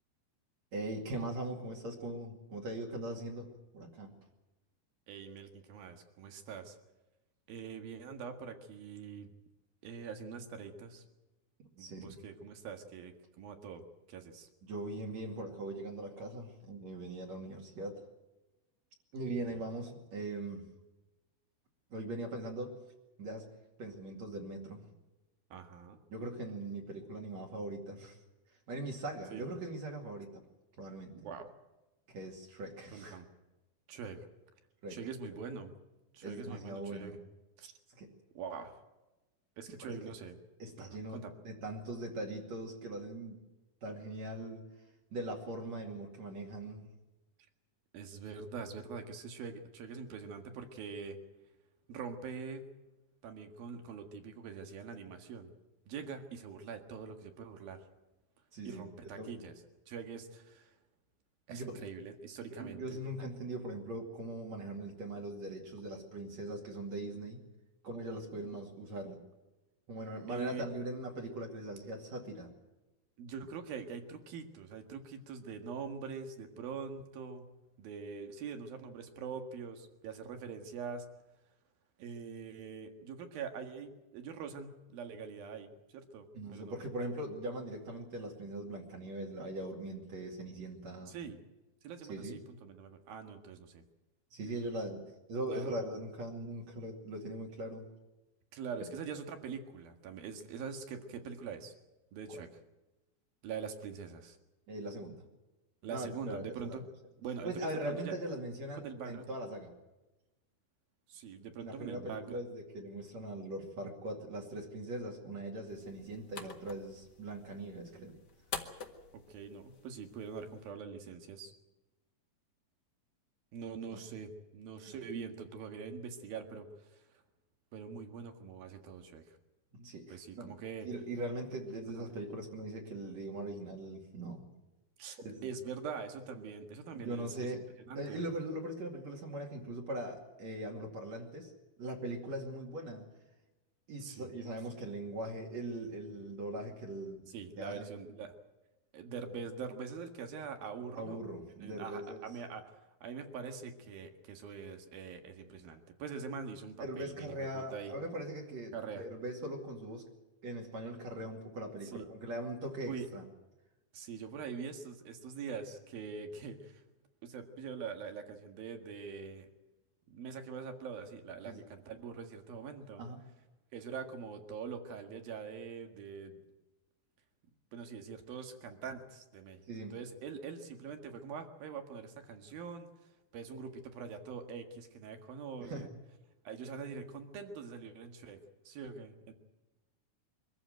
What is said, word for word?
Ey, ¿qué más, amo? ¿Cómo estás? ¿Cómo, cómo te ha ido? ¿Qué andas haciendo por acá? Hey Melkin, ¿qué más? ¿Cómo estás? Eh, bien, andaba por aquí eh, haciendo unas tareitas. ¿Vos Sí, qué? ¿Cómo estás? ¿Qué, cómo va todo? ¿Qué haces? yo bien, bien, por acá voy llegando a la casa, eh, venía a la universidad. Y bien, ahí vamos. Eh, hoy venía pensando de los pensamientos del metro. Ajá, Yo creo que en mi película animada favorita, bueno, en mi saga, yo creo sí. que es mi saga favorita, probablemente, Wow, que es Shrek. contame. Shrek. Shrek es Shrek muy bueno. es Shrek es muy bueno, demasiado bueno. Shrek. Es que Wow. Es me que parece Shrek, no que sé. está lleno Contame. de tantos detallitos que lo hacen tan genial, de la forma del humor que manejan. Es verdad, es verdad que ese Shrek, Shrek es impresionante porque rompe también con, con lo típico que se hacía en la animación. Llega y se burla de todo lo que se puede burlar. Sí, Y sí, rompe eso. taquillas. Shrek es, es Yo, increíble yo sí históricamente. nunca he entendido, por ejemplo, cómo manejaron el tema de los derechos de las princesas que son de Disney, cómo ellas las pudieron us- usar como de manera tan libre Eh, en una película que les hacía sátira. yo creo que hay, hay truquitos, hay truquitos de nombres de pronto, de, sí, de no usar nombres propios, de hacer referencias. Eh, yo creo que ahí hay- ellos rozan la legalidad ahí, ¿cierto? No sé, Pero porque, no, por ejemplo, no. llaman directamente a las princesas Blancanieves, La Bella Durmiente, Cenicienta. Sí, sí las llaman Sí, así, sí. puntualmente. me acuerdo. Ah, no, entonces no sé. Sí, sí, ellos la. Eso, eso la verdad nunca, nunca lo, lo tiene muy claro. Claro, es que esa ya es otra película también. Es, ¿esa es, qué, qué película es? De ¿Cuál? Shrek. La de las princesas. Eh, la segunda. La No, la segunda, tercera, de esa es la pronto. tercera. Bueno, de, Pues, a ver, de pronto realmente ya ellos las con el mencionan en toda la background. saga. Sí, de En la pronto con el primera película es background. de que le muestran a Lord Farquaad las tres princesas. Una de ellas es Cenicienta y la otra es Blancanieves, creo. Ok, no. Pues sí, pudieron haber comprado las licencias. No, no sé. No sé bien. Te tocaría investigar, pero, pero muy bueno como hace todo Shrek. Sí, Pues sí, como no. Y, que y realmente es de esas películas cuando dice que el idioma original no. Es- es verdad, eso también, eso también yo no es, es sé. Eh, y lo, impresionante. lo peor es que la película es tan buena que incluso para eh, angloparlantes, la película es muy buena. Y, sa- y Sí, sabemos que el lenguaje, el, el doblaje que, el, sí, que la versión, hacen la, Derbez, Derbez es el que hace a, a Burro, ¿no? aburro En el- de a, a- a mí, veces. a- a mí me parece que, que eso es, eh, es impresionante. Pues ese man hizo un Derbez papel bien hijo de puta carrea, a mí me ahí. parece que, que Carrea. Derbez solo con su voz en español carrea un poco la película, como que le Sí. da un toque extra. Uy, sí, yo por ahí vi estos, estos días que, que usted pilló la, la, la canción de, de Mesa que más aplauda, sí, la, Sí, la que sí. canta el burro en cierto momento. Ajá. Eso era como todo local de allá de, de bueno, sí, de ciertos cantantes de Sí, México. Entonces, sí. él, él simplemente fue como, ah, ve, voy a poner esta canción, pues un grupito por allá todo X que nadie conoce. A ellos van a decir contentos de salir en Shrek. ¿Sí o qué?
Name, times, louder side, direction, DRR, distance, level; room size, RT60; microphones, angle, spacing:
voice 1, 0.7-4.1 11.6-12.1 14.6-18.0 19.1-20.6 21.9-22.8 23.2-23.5 23.8-24.8 26.1-28.2 28.7-30.4 30.8-31.3 32.1-33.2 34.8-35.0 36.2-37.1 37.9-38.1 39.8-40.0 40.6-43.4 43.8-44.7 45.1-46.9 58.5-58.8 59.2-59.3 61.5-61.9 62.5-67.4 67.8-69.2 69.9-72.5 86.3-91.1 92.1-92.4 94.3-95.0 95.3-97.9 102.3-102.4 104.7-105.2 105.9-106.8 107.4-109.7 111.6-118.2 123.9-124.0 129.7-130.5 130.8-134.5 135.2-135.5 136.9-137.7 138.0-141.5 141.8-143.1 143.9-147.3 147.6-147.9 150.9-152.3 156.8-160.0 160.4-163.2 171.4-171.6 173.0-173.2 179.7-180.0 185.6-185.9, right 1 dB, 50° right, 0 dB, 3.4 m, -41 dB
voice 2, 5.1-6.8 7.5-9.3 9.8-11.0 11.8-14.5 19.4-19.6 25.5-26.0 29.3-29.4 31.1-31.5 32.9-33.3 33.9-34.3 34.9-35.7 36.1-37.2 37.6-37.7 38.4-38.8 39.6-40.4 40.8-41.3 47.9-51.2 51.9-52.7 53.2-55.5 55.9-57.9 58.7-59.5 59.9-60.8 61.5-63.0 70.3-70.7 73.2-77.5 77.8-81.1 82.0-86.9 91.1-91.4 91.8-93.8 95.5-95.7 98.5-101.7 102.1-102.6 103.4-104.4 105.8-106.8 107.2-108.2 108.8-109.3 111.1-112.4 119.1-121.5 123.5-127.0 127.7-129.4 130.1-130.9 131.9-132.1 135.0-137.6 137.9-138.2 144.0-144.3 147.3-148.3 148.9-151.2 151.6-152.6 153.0-157.9 158.7-159.1 161.8-162.0 162.9-163.1 163.9-166.8 167.2-169.5 170.1-173.0 173.7-176.4 177.7-179.6 179.9-182.9 183.3-185.9 186.5-188.4 188.7-189.3, right 6 dB, 70° right, 6 dB, 3.5 m, -44 dB
sound 1, 115.7-120.7, left 5 dB, 45° left, 1.4 m, -47 dB
24.5 x 14.0 x 9.2 m, 1.1 s
omnidirectional pair, 4.5 m